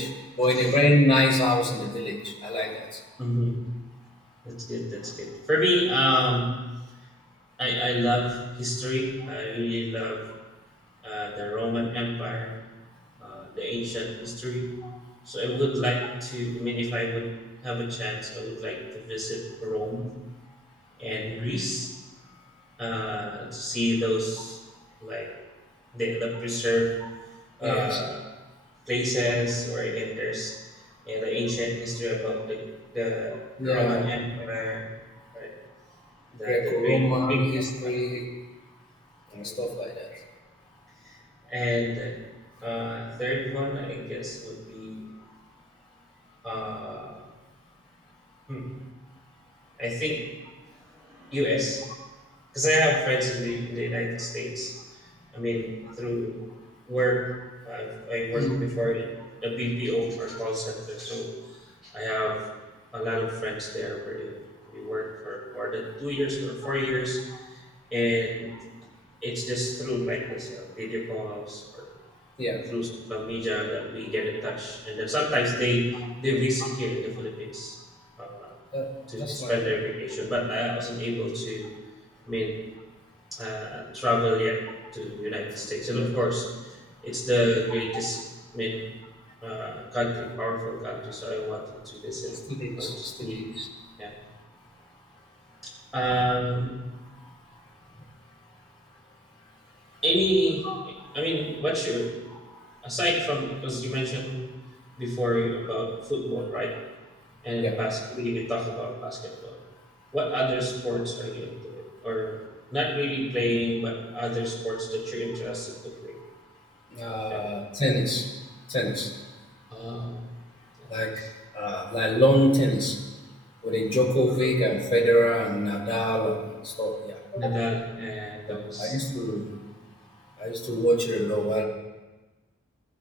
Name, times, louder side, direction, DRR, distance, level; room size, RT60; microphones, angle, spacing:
voice 1, 0.0-2.2 2.4-2.9 27.6-28.0 33.6-34.0 36.5-38.3 39.3-40.1 58.3-58.6 72.4-72.6 78.7-78.8 79.2-79.5 85.9-86.1 92.5-93.7 100.6-100.8 102.5-102.6 107.6-107.7 116.9-118.2 118.7-119.1 120.9-121.1 121.5-122.9 123.6-127.5 128.5-129.5 130.4-131.6, equal, 25° left, -3 dB, 4.1 m, -25 dB
voice 2, 3.2-3.6 4.4-6.5 7.6-10.2 11.0-12.6 13.2-14.7 15.3-17.2 17.6-20.1 21.0-21.9 22.8-24.6 25.0-25.3 25.9-26.9 27.6-28.2 28.9-30.5 31.1-32.7 32.9-34.9 35.3-35.5 36.4-37.0 37.3-38.0 39.3-39.6 41.0-41.1 41.5-42.1 42.6-45.1 46.4-47.3 48.5-48.7 49.8-50.2 51.0-51.8 52.5-54.7 55.3-56.5 56.9-57.2 57.6-61.3 61.8-62.4 62.9-67.2 67.5-67.6 67.9-68.5 69.2-71.9 72.7-75.9 76.2-77.8 78.2-78.5 79.1-81.7 82.3-82.5 83.3-84.6 84.9-86.8 87.0-88.2 88.5-88.8 89.4-92.4 92.8-93.4 94.0-94.1 95.6-96.7 100.0-102.1 102.8-104.4 105.0-106.7 107.4-109.6 110.1-112.4 112.7-116.2 117.3-117.4 119.7-120.2 120.8-121.3 124.4-124.5 127.4-128.9, equal, ahead, -7 dB, 7.0 m, -29 dB
23.5 x 14.0 x 3.8 m, 1.2 s
head